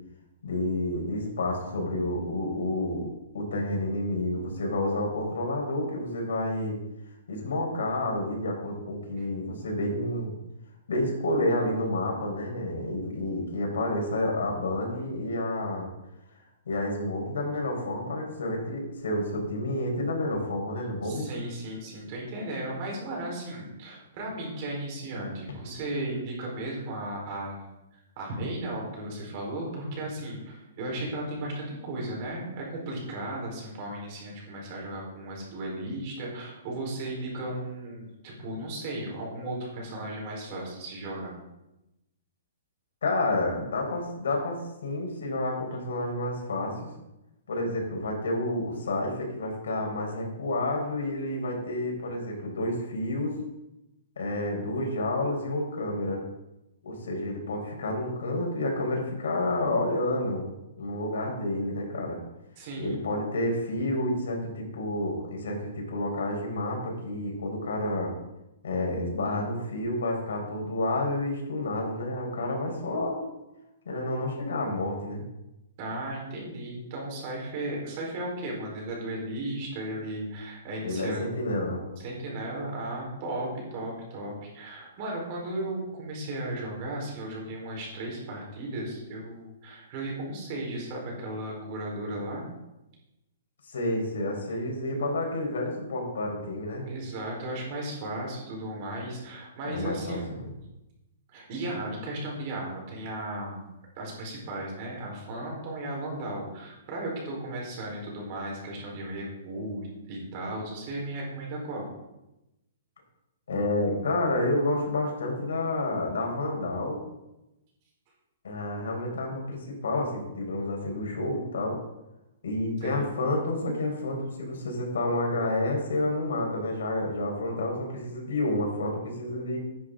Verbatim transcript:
de, de espaço sobre o, o, o, o terreno inimigo. Você vai usar o controlador que você vai esmocar ali de acordo com o que você bem, bem escolher ali no mapa, né? E, e que apareça a Band e a, e a Smoke da melhor forma para que seu, entre, seu, seu time entre da melhor forma, né? No home. Sim, sim, sim, tô entendendo. Mas, mano, assim, pra mim que é iniciante, você indica mesmo a, a, a Reina, o que você falou? Porque, assim, eu achei que ela tem bastante coisa, né? É complicado, assim, para um iniciante começar a jogar com essa duelista, ou você indica um, tipo, não sei, algum outro personagem mais fácil de se jogar? Cara, dá pra, dá pra sim se jogar com personagens mais fáceis. Por exemplo, vai ter o, o Cypher que vai ficar mais recuado e ele vai ter, por exemplo, dois fios, eh, duas jaulas e uma câmera. Ou seja, ele pode ficar num canto e a câmera ficar olhando no lugar dele, né, cara? Ele Sim, pode ter fio em certo tipo, em certo tipo locais de mapa que quando o cara é, esbarrar no fio vai ficar todo alho e stunado, né? Aí o cara vai só, querendo ou não, chegar à morte, né? ah, entendi. Então o Cypher, Cypher é o quê, mano? Ele é duelista, ele é Ele é iniciante. sentinela. Sentinela, ah, top, top, top. Mano, quando eu comecei a jogar, assim, eu joguei umas três partidas, eu joguei como Sage, sabe? Aquela curadora lá. Sei, sei, a seis pra dar aquele velho suporte para o time, né? Exato, eu acho mais fácil e tudo mais. É Mas mais assim, fácil. e a em questão de arma, tem a, as principais, né? A Phantom e a Vandal. Pra eu que tô começando e tudo mais, questão de recuo e, e tal, você me recomenda qual? É, cara, eu gosto bastante da, da Vandal. É realmente a arma principal, assim, digamos assim, do jogo e tal. E tem a Sei. Phantom, só que a Phantom, se você acertar um H S, ela não mata, né? Já, já a Vandal só precisa de um, a Phantom precisa de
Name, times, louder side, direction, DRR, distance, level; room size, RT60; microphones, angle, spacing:
voice 1, 0.4-3.1 3.3-6.8 7.3-10.3 10.9-15.9 16.7-21.3 43.0-46.9 47.5-53.4 54.2-56.2 56.8-60.5 60.8-62.2 62.8-68.1 68.6-73.2 73.8-75.2 80.8-81.8 93.6-96.9 99.6-100.5 113.5-117.0 118.4-121.8 122.4-129.6, left 1 dB, 90° left, 1 dB, 4.8 m, -29 dB
voice 2, 21.0-27.7 28.2-41.3 62.6-63.0 75.8-81.2 82.0-92.4 96.9-100.3 101.3-103.7 104.0-111.9 122.8-123.1, right 1 dB, 30° right, -2 dB, 4.4 m, -35 dB
14.5 x 10.5 x 3.9 m, 0.94 s
hypercardioid pair, 175°, 0 cm